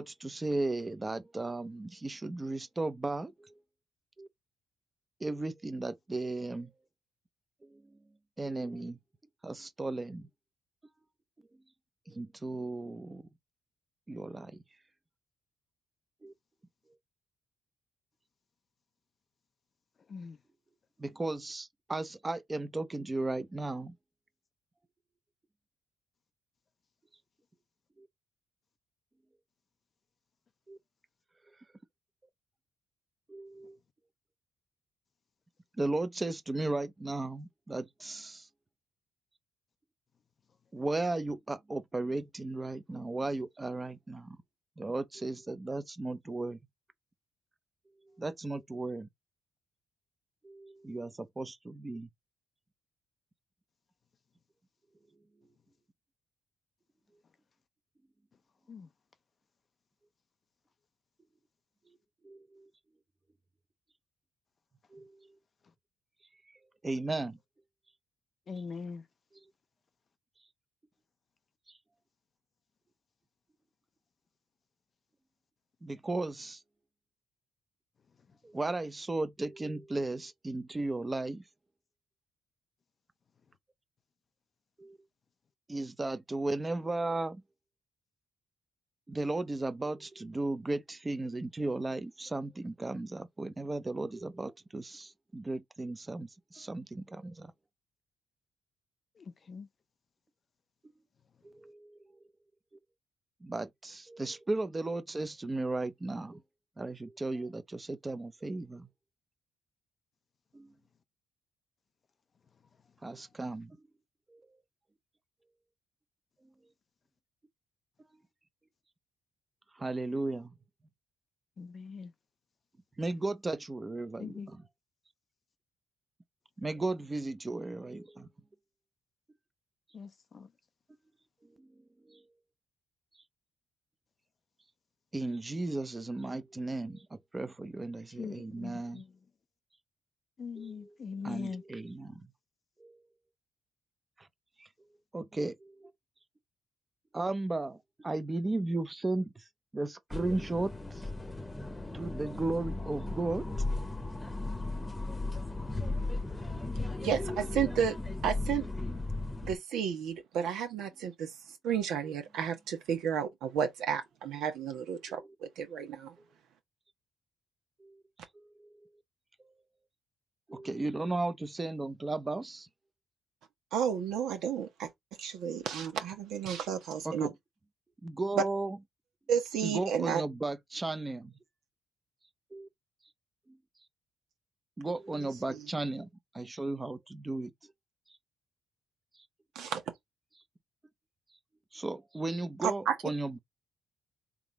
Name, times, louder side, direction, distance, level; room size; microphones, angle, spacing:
voice 1, 0.0-3.5 4.2-4.3 5.2-6.7 7.6-7.8 8.4-9.0 9.4-10.3 12.1-13.3 14.1-14.6 16.2-16.3 21.0-23.9 28.0-28.1 30.7-30.8 33.3-33.8 35.8-38.5 40.7-44.4 44.8-46.6 48.2-49.1 50.4-52.1 62.2-62.7 64.9-65.1 66.5-66.6 66.8-67.4 75.8-76.6 78.4-81.4 84.8-85.0 85.7-87.4 89.1-97.5 101.4-102.0 103.4-106.4 106.8-108.9 110.5-110.7 113.0-113.9 114.3-114.4 119.7-120.6 123.0-124.6 126.6-128.3 131.6-131.7 132.1-132.2 135.1-139.0 140.6-140.9 141.2-142.3 142.8-143.0 144.2-144.3 144.6-144.7 145.1-145.9 147.1-149.4 149.7-151.0 151.9-153.8 165.1-165.3 167.8-168.0 168.6-168.7 169.4-169.5 170.5-172.7 177.0-177.3 178.0-178.8 179.6-181.3 182.5-182.7 183.5-183.6 184.8-186.1 186.3-187.5 191.7-193.4, right 2 dB, 20° right, 0.8 m, -35 dB
voice 2, 68.5-69.0 99.2-99.7 121.6-122.1 124.2-124.5 129.9-130.5 138.2-139.1 140.4-141.6, left 5 dB, 45° left, 0.5 m, -42 dB
sound 1, 150.1-159.6, left 2 dB, 15° left, 1.0 m, -36 dB
voice 3, 157.0-158.0 158.2-158.6 159.4-161.3 161.6-166.1 173.7-174.9 175.2-177.3 179.3-180.2 185.5-185.7 189.5-189.8 192.6-192.9, right 8 dB, 80° right, 1.3 m, -32 dB
3.7 x 3.0 x 4.8 m
cardioid pair, 90°, 0 cm